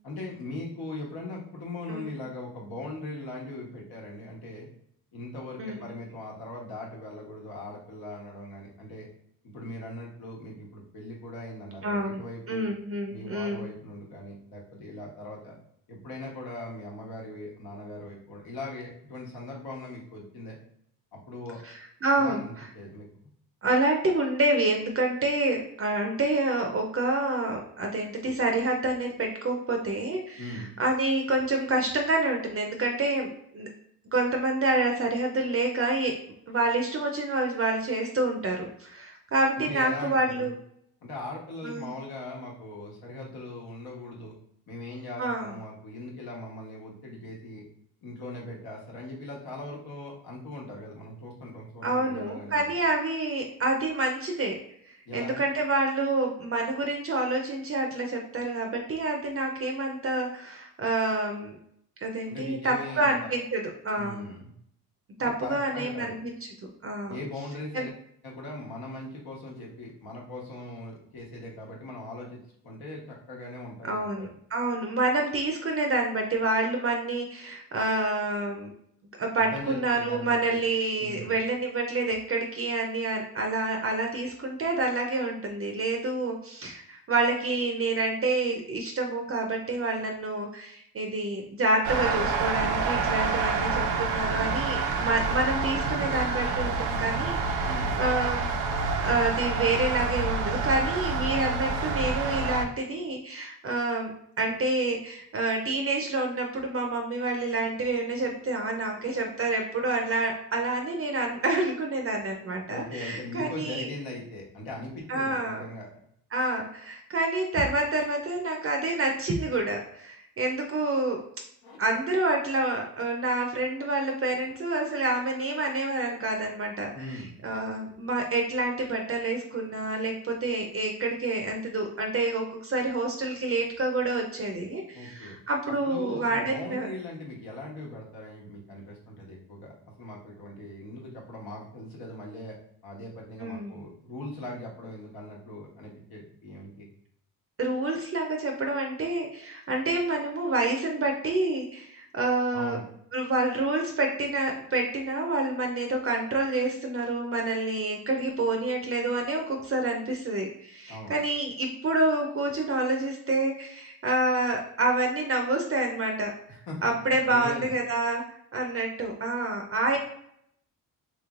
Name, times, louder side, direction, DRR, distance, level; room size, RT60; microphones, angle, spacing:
voice 1, 0.0-4.7 5.1-9.1 9.4-12.7 13.1-15.5 15.9-20.6 21.1-21.6 22.1-23.1 30.4-30.7 39.5-40.5 41.0-44.3 44.7-47.6 48.0-52.7 55.0-55.4 62.3-63.3 64.0-64.5 65.2-66.1 67.1-67.9 68.2-74.3 79.3-80.6 81.0-81.4 97.6-98.0 108.4-108.5 108.8-109.2 112.7-115.9 121.6-121.8 126.9-127.4 134.9-135.4 135.8-142.6 142.8-146.9 152.5-152.8 160.9-161.1 166.5-166.8 167.1-167.8, left 2 dB, 70° left, -2 dB, 1.1 m, -40 dB
voice 2, 11.8-12.2 12.5-13.6 22.0-22.4 23.6-33.7 34.1-36.2 36.5-40.5 41.6-41.9 45.2-45.5 51.8-54.6 54.9-61.6 62.0-63.6 63.8-64.3 65.2-66.4 66.8-67.2 67.7-67.9 73.9-78.7 79.2-98.5 99.0-104.1 104.4-113.9 115.1-115.6 116.3-121.2 121.8-136.9 143.4-143.8 147.6-152.8 153.1-166.3 166.8-168.2 168.5-170.0, right 2 dB, 35° right, 3 dB, 0.6 m, -28 dB
sound 1, 91.8-102.6, right 4 dB, 80° right, 0.6 m, -28 dB
3.1 x 3.0 x 2.4 m, 0.68 s
cardioid pair, 85°, 38 cm